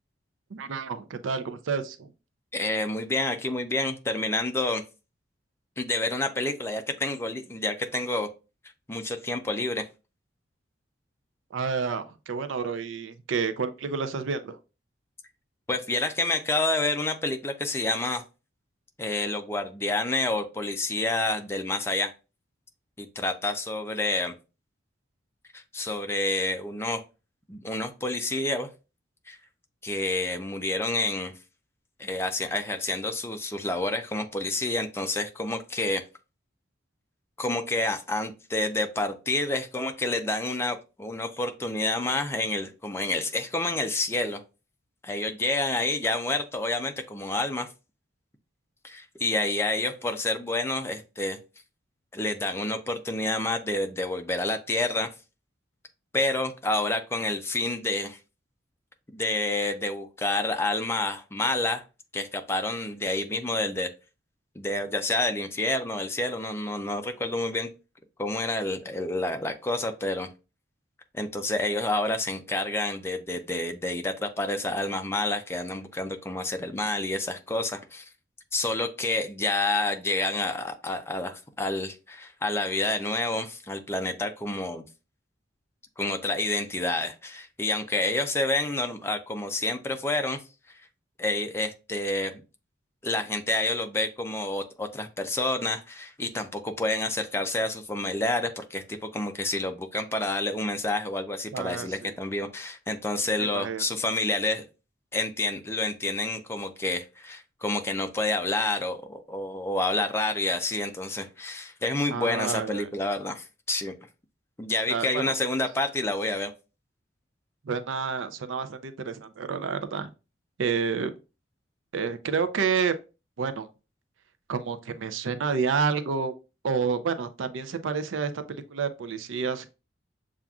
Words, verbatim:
Bueno, ¿qué tal? ¿Cómo estás? Eh, muy bien, aquí muy bien, terminando de ver una película, ya que tengo, li- ya que tengo mucho tiempo libre. Ah, qué bueno, bro. ¿Y qué, cuál película estás viendo? Pues vieras que me acabo de ver una película que se llama eh, Los Guardianes o Policía del Más Allá y trata sobre, sobre unos, unos policías que murieron en, eh, hacia- ejerciendo sus sus labores como policía, entonces como que como que a- antes de partir es como que les dan una, una oportunidad más en el, como en el, es como en el cielo. Ellos llegan ahí ya muertos, obviamente como almas, y ahí a ellos por ser buenos, este, les dan una oportunidad más de, de volver a la tierra, pero ahora con el fin de, de, de buscar almas malas que escaparon de ahí mismo del, de, de, ya sea del infierno, del cielo, no, no, no recuerdo muy bien cómo era el, el- la, la cosa, pero entonces ellos ahora se encargan de, de, de, de ir a atrapar esas almas malas que andan buscando cómo hacer el mal y esas cosas. Solo que ya llegan a, a, a, al- a la vida de nuevo, al planeta como con otras identidades. Y aunque ellos se ven norm- ah, como siempre fueron, eh, este, la gente a ellos los ve como ot- otras personas y tampoco pueden acercarse a sus familiares porque es tipo como que si los buscan para darles un mensaje o algo así para Ah, decirles que sí, están vivos, entonces me los, imagino. sus familiares entien- lo entienden como que, como que no puede hablar o, o, o habla raro y así, entonces es muy buena esa Ah, ya, película, ¿verdad? Sí. Ya vi que Ah, hay una bueno, segunda parte y la voy a ver. suena, suena bastante interesante, bro, la verdad. Eh, eh, creo que, bueno, como que me suena de algo, o bueno, también se parece a esta película de policías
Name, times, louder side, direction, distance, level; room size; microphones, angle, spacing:
voice 1, 0.5-2.1 11.5-14.6 101.5-102.1 103.5-103.8 112.1-112.9 114.9-115.2 117.7-120.1 120.6-121.1 121.9-123.0 123.4-123.7 124.5-126.3 126.6-129.7, right 5 dB, 85° right, 0.4 m, -29 dB
voice 2, 2.5-4.8 5.8-8.3 8.9-9.8 15.7-18.2 19.0-22.1 23.0-24.3 25.5-27.0 27.5-28.7 29.3-29.4 29.8-31.3 32.0-36.0 37.4-44.4 45.0-47.7 48.8-51.4 52.1-55.1 56.1-58.2 59.1-61.8 62.1-63.9 64.6-67.7 68.2-70.3 71.1-78.1 78.5-84.8 86.0-90.4 91.2-92.3 93.0-104.6 105.1-113.9 114.6-116.5, left 2 dB, 15° left, 0.4 m, -28 dB
7.0 x 2.4 x 2.3 m
head